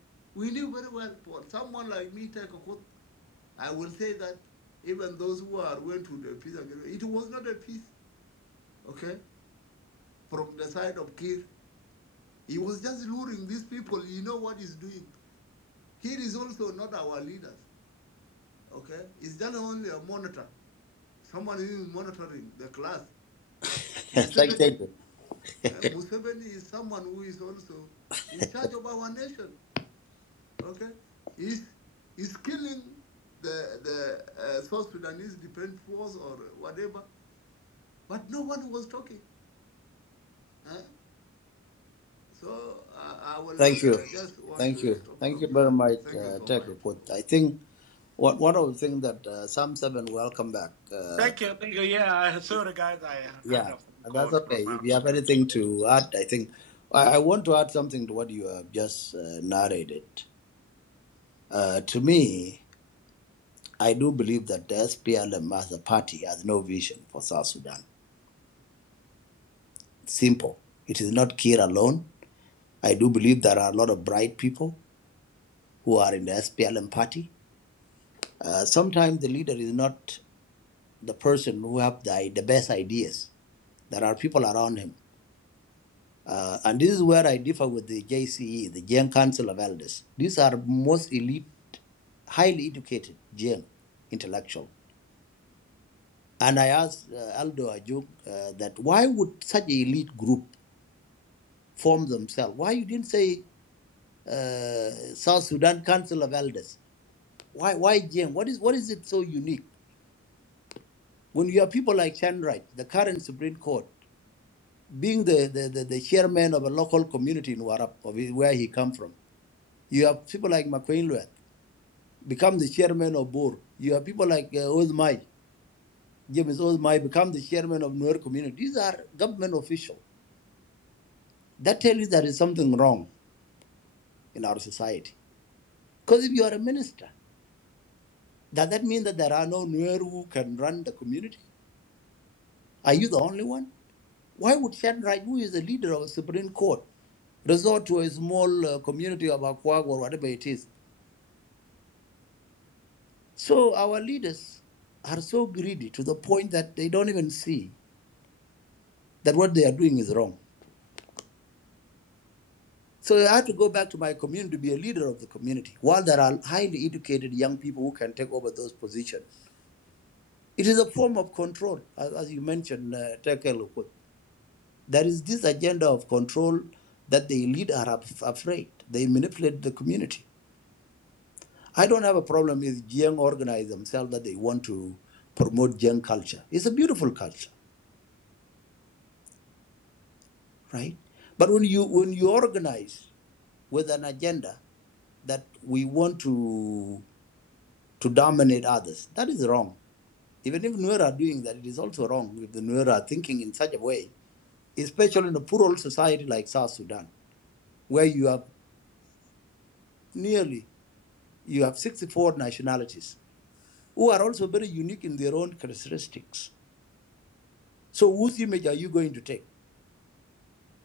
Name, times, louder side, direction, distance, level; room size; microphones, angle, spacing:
voice 1, 0.3-2.8 3.6-4.4 4.8-7.8 8.8-9.2 10.3-11.5 12.5-15.1 16.0-17.6 18.7-20.5 21.2-23.0 24.1-24.7 25.7-27.9 28.3-29.5 30.6-30.9 31.4-31.7 32.2-33.0 33.4-37.0 38.1-39.2 40.6-40.9 42.3-45.8 46.0-46.8, left 3 dB, 80° left, 1.0 m, -36 dB
voice 2, 23.6-24.7 25.4-25.9 28.1-28.4 43.6-44.2 44.6-47.5 48.2-51.3 53.4-53.7 54.0-56.5 56.9-60.0 61.5-62.5 63.8-67.8 70.1-70.5 70.9-72.0 72.8-74.7 75.9-77.2 78.4-80.2 81.0-83.3 83.9-84.9 86.3-91.4 92.3-93.6 94.1-94.7 96.4-100.4 101.8-103.4 104.3-106.6 107.5-109.6 111.3-113.8 114.9-119.1 119.9-121.2 122.2-125.2 126.3-130.0 131.6-133.0 134.3-135.0 136.1-137.1 138.5-141.3 142.8-143.7 144.4-146.8 147.5-150.6 153.4-154.5 155.0-157.7 159.2-160.3 163.0-169.2 170.6-173.7 174.9-176.7 177.1-178.6 178.9-180.2 181.7-184.9 185.4-187.5 190.7-190.9 191.4-193.0 193.7-194.5 195.2-197.0 198.0-199.7 200.5-204.1 204.8-207.1 207.9-208.4 210.1-210.6 211.5-213.1 214.0-216.5 217.9-219.4, left 5 dB, 40° left, 0.4 m, -25 dB
voice 3, 51.2-53.8 54.1-54.8, right 7 dB, 65° right, 0.5 m, -28 dB
4.9 x 3.9 x 5.4 m
head